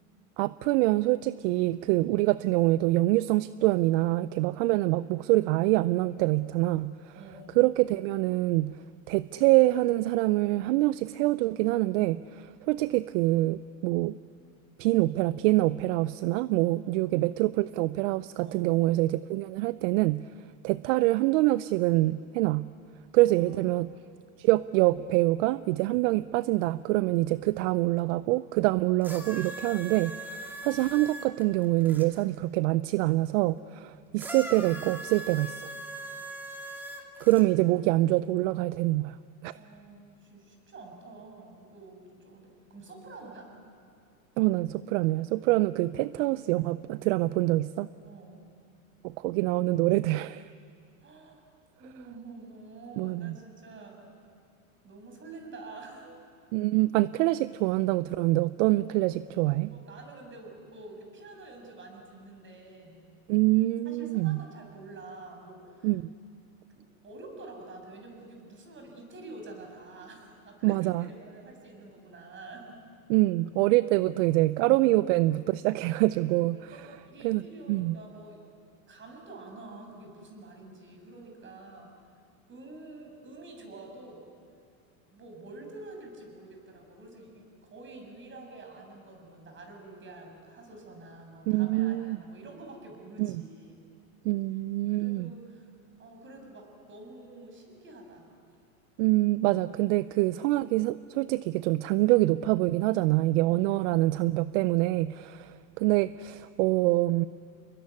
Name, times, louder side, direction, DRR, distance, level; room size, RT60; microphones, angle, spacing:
voice 1, 0.4-7.1 7.5-14.2 14.8-20.3 20.6-22.7 23.1-23.9 24.4-35.7 37.2-39.2 39.4-39.5 44.4-47.9 49.0-50.5 53.0-53.4 56.5-59.7 63.3-64.4 65.8-66.1 70.6-71.1 73.1-76.7 77.2-77.4 77.7-78.0 91.5-92.2 93.2-93.3 94.2-95.3 99.0-107.3, right 18 dB, 60° right, 17 dB, 0.6 m, -25 dB
voice 2, 7.2-7.6 16.8-17.1 18.4-18.8 23.3-23.7 39.5-43.5 45.9-46.1 48.0-48.5 51.0-51.4 51.8-54.1 54.8-56.2 58.6-58.8 59.7-63.0 63.8-65.9 66.7-72.9 76.5-78.4 78.9-81.9 82.5-84.3 85.1-93.9 94.9-95.7 96.0-98.3 103.5-103.8 105.1-105.5, right 2 dB, 25° right, 3 dB, 7.1 m, -48 dB
sound 1, 29.0-32.1 34.2-37.4 38.4-38.5, right 1 dB, 5° right, 3.2 m, -40 dB
28.5 x 21.5 x 9.7 m, 2.3 s
supercardioid pair, 115°, 43 cm